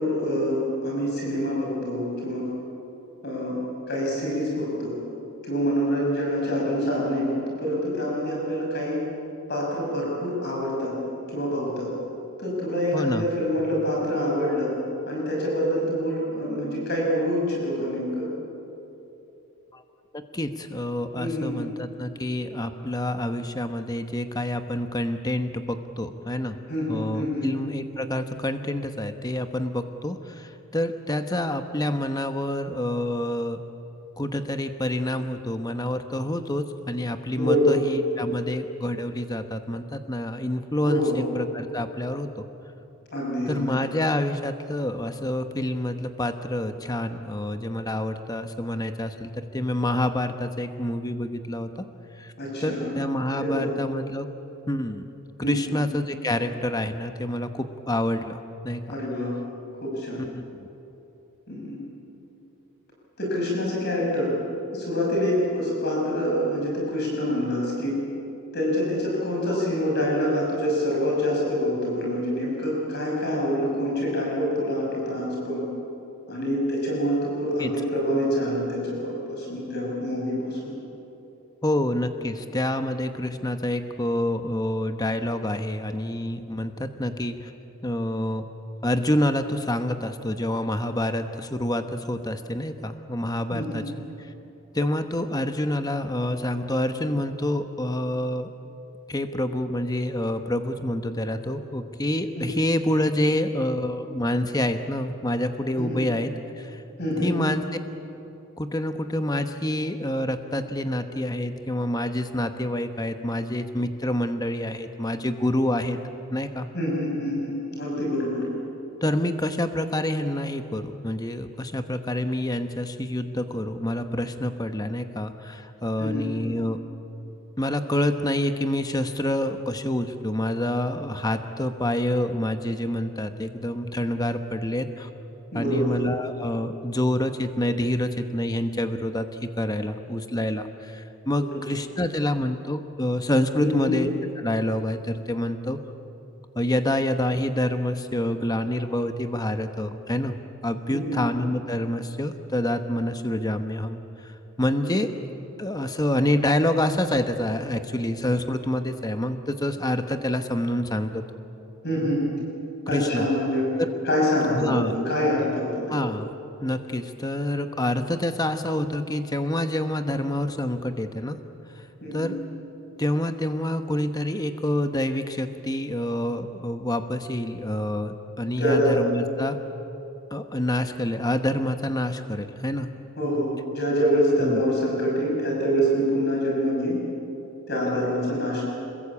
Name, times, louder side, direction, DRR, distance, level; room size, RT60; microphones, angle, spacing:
voice 1, 0.0-2.4 3.2-3.6 3.9-5.0 5.4-9.0 9.5-11.0 11.3-11.9 12.4-14.8 15.1-18.3 21.2-21.6 26.7-27.5 37.3-37.8 40.8-41.2 43.1-43.6 52.4-52.9 53.3-53.7 55.4-55.7 58.9-59.3 59.8-60.2 61.5-61.8 63.2-64.3 64.7-68.0 68.5-75.6 76.3-80.7 93.5-93.8 102.4-102.5 105.8-106.0 107.0-107.4 116.7-118.4 126.0-126.3 135.5-136.0 141.5-141.6 143.6-143.9 150.9-151.2 154.8-154.9 161.8-162.2 162.9-163.6 164.0-165.9 172.0-172.4 178.6-179.0 183.2-187.0 187.7-188.6, equal, 45° left, -3 dB, 6.1 m, -26 dB
voice 2, 12.9-13.3 19.7-19.8 20.1-26.6 26.9-33.6 34.2-42.3 43.5-51.8 52.2-52.3 52.6-54.3 54.7-55.1 55.4-58.4 58.6-58.8 60.2-60.4 77.6-77.7 81.6-87.5 87.8-88.4 88.8-93.8 94.2-94.3 94.7-98.5 99.1-106.8 107.2-107.6 108.6-116.0 116.3-116.7 119.0-126.8 127.6-135.1 135.5-145.8 146.5-150.4 150.6-155.1 155.6-161.2 162.9-163.3 163.8-163.9 164.5-164.9 165.9-166.3 166.6-171.4 171.7-171.9 172.1-172.4 173.0-179.6 180.3-182.9 184.4-184.6, left 1 dB, 15° left, 8 dB, 1.0 m, -27 dB
26.5 x 21.5 x 8.6 m, 2.9 s
head